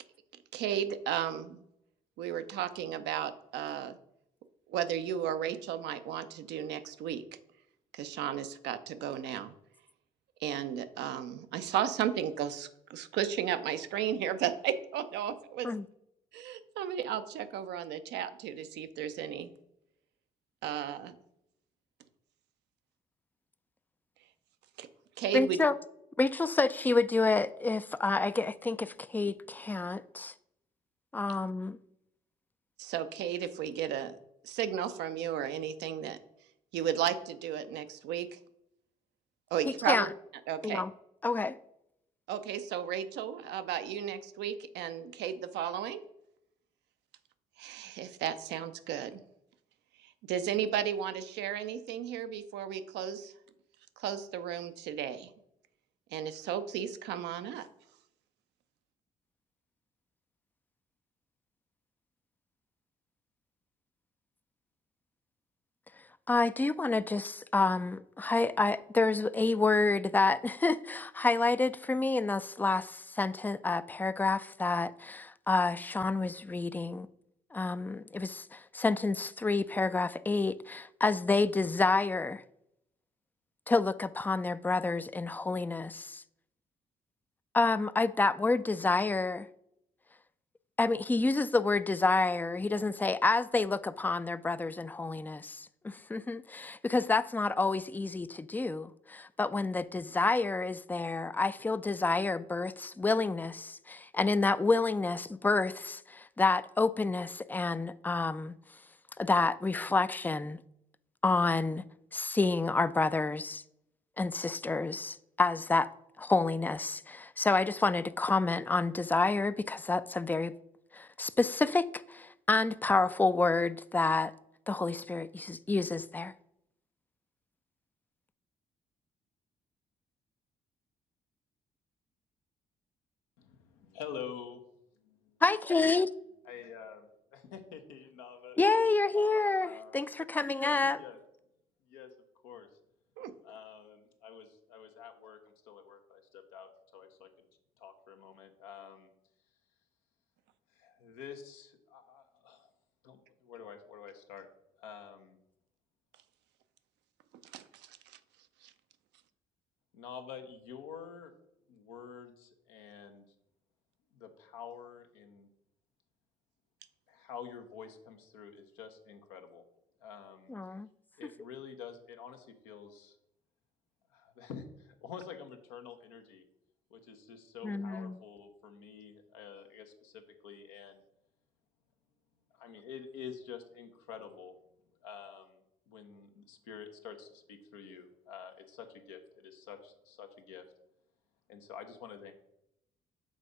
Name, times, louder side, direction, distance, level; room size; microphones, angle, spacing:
voice 1, 0.5-1.6 2.2-4.0 4.7-7.2 7.9-9.5 10.4-15.7 16.3-19.5 20.6-21.1 24.8-24.9 25.2-25.6 32.8-34.2 34.4-36.2 36.7-38.4 39.5-40.1 40.5-40.8 42.3-46.0 47.6-49.2 50.0-53.3 54.0-55.3 56.1-57.7 143.2-143.3 157.5-158.2, right 10 dB, 65° right, 0.6 m, -34 dB
voice 2, 25.3-25.7 26.2-30.3 31.1-31.8 39.9-40.1 40.6-40.9 41.2-41.6 66.3-77.1 77.5-82.4 83.7-86.2 87.5-89.5 90.8-108.5 109.2-110.6 111.2-111.8 112.1-113.6 114.2-115.9 116.2-120.5 120.9-124.3 124.7-126.3 135.4-136.1 138.6-141.0 170.5-170.9 177.6-178.2, left 3 dB, 10° left, 0.4 m, -29 dB
voice 3, 133.4-134.6 135.0-135.4 136.4-138.9 139.6-140.1 140.6-141.2 141.9-142.1 142.4-142.8 143.4-147.4 147.8-149.1 150.7-152.7 153.0-154.5 154.8-155.4 159.9-161.3 161.7-163.3 164.1-165.5 167.1-169.6 170.0-170.5 171.2-173.2 174.1-176.4 176.9-181.0 182.5-184.5 185.0-190.6 191.5-192.3, left 7 dB, 75° left, 0.8 m, -48 dB
6.4 x 4.1 x 5.0 m
figure-of-eight pair, 40°, 19 cm